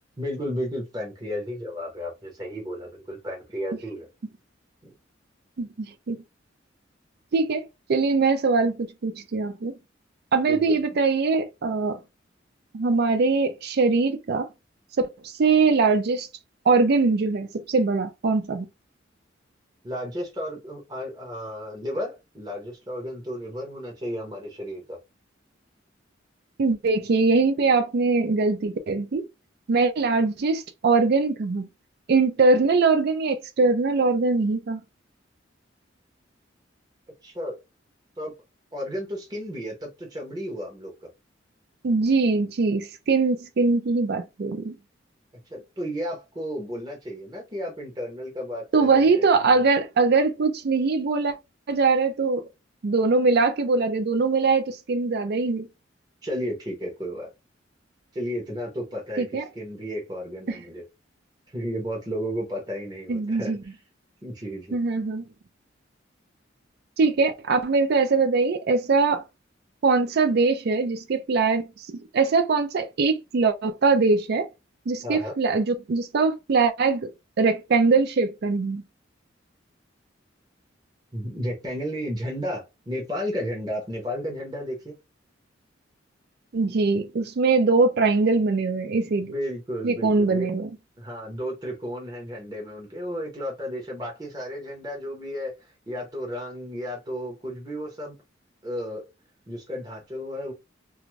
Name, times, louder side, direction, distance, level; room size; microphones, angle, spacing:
voice 1, 0.2-4.1 4.8-4.9 10.5-10.8 19.8-25.0 37.2-37.6 38.2-38.3 38.7-41.1 45.5-49.6 56.2-57.3 58.1-60.8 61.5-63.8 64.2-64.8 75.0-75.3 81.1-84.9 89.2-90.5 91.0-98.2 98.6-99.0 99.5-100.5, equal, 20° right, 0.8 m, -33 dB
voice 2, 5.6-6.2 7.3-9.7 10.3-12.0 12.7-14.5 15.0-16.3 16.7-18.7 26.6-29.2 29.7-31.7 32.1-34.8 41.8-44.8 48.7-51.3 51.7-52.4 52.8-55.7 59.2-59.4 60.5-60.6 63.1-63.6 64.7-65.2 67.0-69.2 69.8-74.5 74.9-77.1 77.4-78.8 86.5-89.3 89.8-90.7, right 4 dB, 55° right, 0.4 m, -22 dB
2.5 x 2.4 x 3.1 m
head